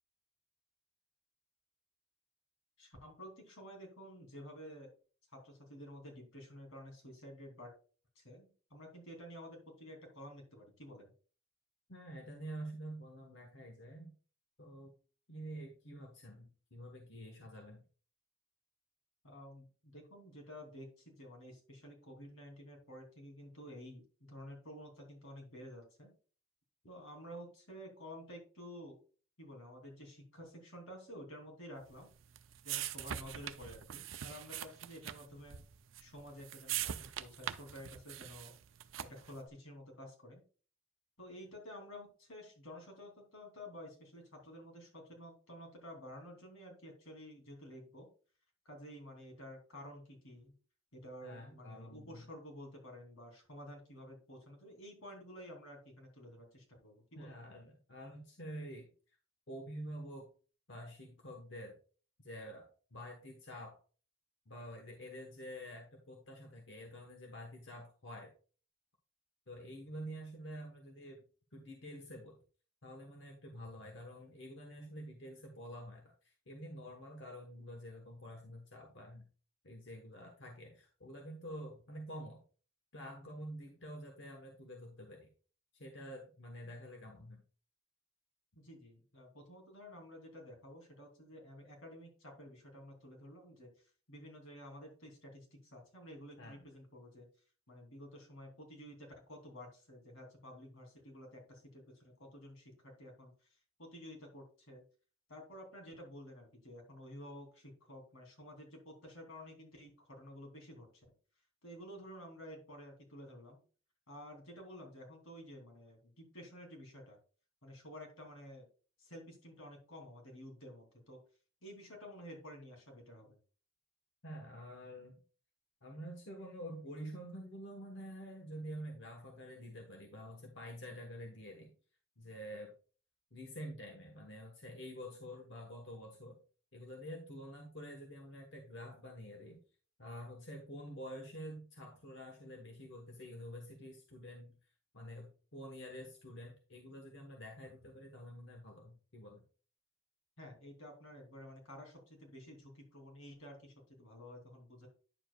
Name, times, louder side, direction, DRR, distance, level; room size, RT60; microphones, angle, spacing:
voice 1, 2.8-4.9 5.3-7.7 8.1-11.1 19.2-26.1 26.9-29.0 29.4-32.1 32.6-35.6 36.0-38.6 39.1-40.4 41.2-48.1 48.6-50.5 50.9-57.4 88.5-97.3 97.7-104.8 105.3-111.0 111.6-113.6 114.1-117.2 117.6-118.6 119.0-121.2 121.6-123.4 150.4-154.9, equal, 85° left, 2 dB, 2.9 m, -51 dB
voice 2, 11.9-14.1 14.6-14.9 15.3-17.8 51.2-52.2 57.2-59.2 59.5-60.3 60.7-61.8 62.2-63.8 64.5-68.3 69.5-71.2 71.5-72.4 72.8-79.3 79.6-82.4 82.9-85.3 85.7-87.4 96.4-96.6 124.2-125.2 125.8-131.7 132.2-132.7 133.3-136.4 136.7-139.6 140.0-144.5 144.9-149.4, equal, 60° left, 2 dB, 1.2 m, -48 dB
sound 1, 31.9-39.4, right 10 dB, 70° right, 0.5 m, -43 dB
9.9 x 7.1 x 2.3 m, 0.39 s
head